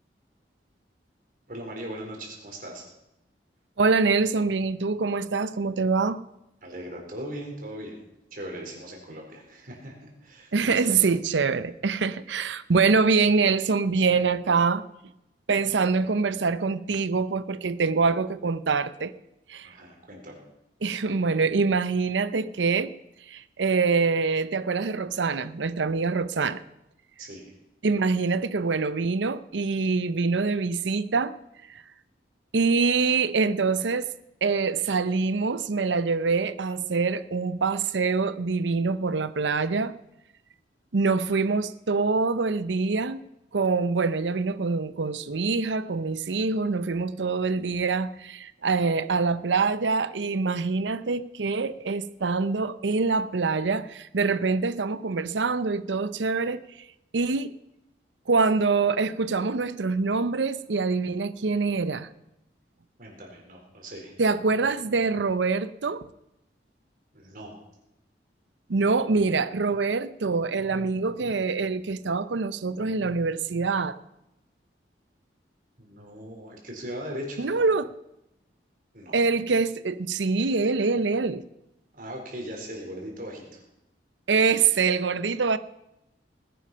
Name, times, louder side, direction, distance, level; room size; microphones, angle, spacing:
voice 1, 1.5-2.9 6.6-8.0 8.3-11.1 19.6-20.4 27.2-27.5 63.0-64.1 67.1-67.6 75.8-77.7 78.9-79.2 81.9-83.6, equal, 50° right, 4.3 m, -39 dB
voice 2, 3.8-6.2 10.5-14.8 15.5-19.1 19.5-19.7 20.8-22.9 23.3-26.6 27.8-31.4 31.7-31.8 32.5-34.1 34.4-39.9 40.9-43.2 43.5-56.6 57.1-57.5 58.3-62.1 64.2-66.1 68.7-74.0 77.4-77.9 79.1-81.4 84.3-85.6, right 4 dB, 90° right, 0.7 m, -25 dB
19.5 x 10.0 x 5.6 m
head